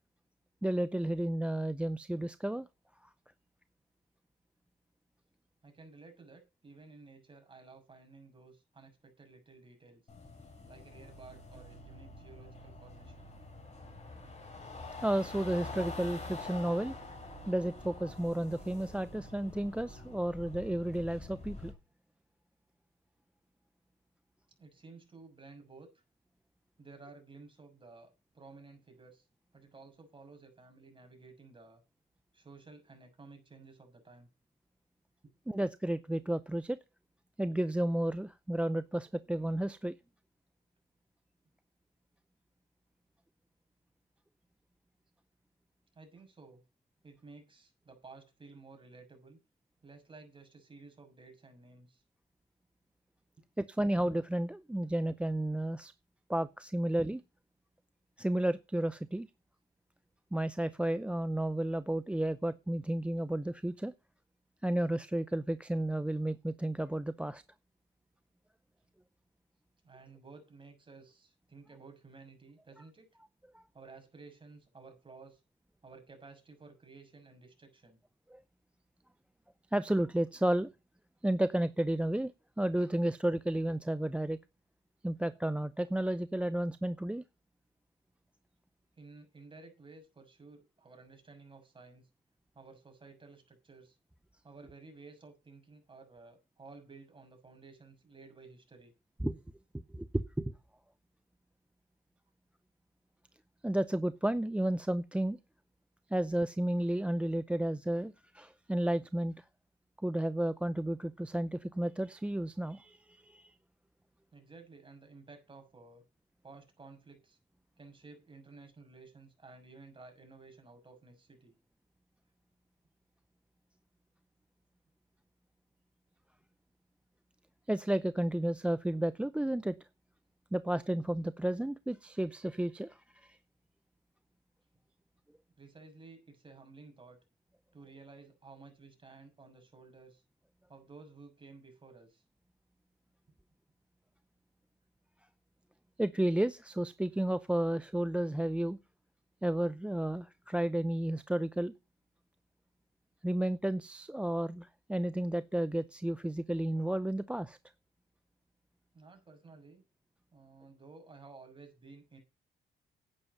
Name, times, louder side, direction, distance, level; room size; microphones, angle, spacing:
voice 1, 0.6-2.7 15.0-17.0 17.5-21.7 35.5-36.8 37.4-39.9 53.6-55.9 56.3-57.2 58.2-59.3 60.3-63.9 64.6-67.4 73.5-73.6 78.3-78.4 79.7-80.7 81.2-82.3 82.6-84.4 85.0-87.2 99.2-99.4 99.7-100.5 103.6-105.4 106.1-109.4 110.0-113.5 127.7-129.8 130.5-133.4 146.0-148.8 149.4-151.7 153.2-157.6, right 1 dB, 5° right, 0.5 m, -32 dB
voice 2, 5.6-10.0 10.7-13.3 24.6-26.0 26.8-29.3 29.5-31.8 32.3-34.3 45.9-46.6 47.0-49.4 49.8-52.0 69.8-73.1 73.7-75.4 75.8-78.0 89.0-92.1 92.5-94.0 94.4-98.9 114.3-116.0 116.4-117.4 117.8-121.5 135.6-137.2 137.7-140.2 140.7-142.2 158.9-159.8 160.3-162.2, right 3 dB, 25° right, 6.4 m, -54 dB
sound 1, 10.1-21.7, left 2 dB, 35° left, 6.5 m, -46 dB
11.0 x 8.8 x 5.4 m
cardioid pair, 90°, 20 cm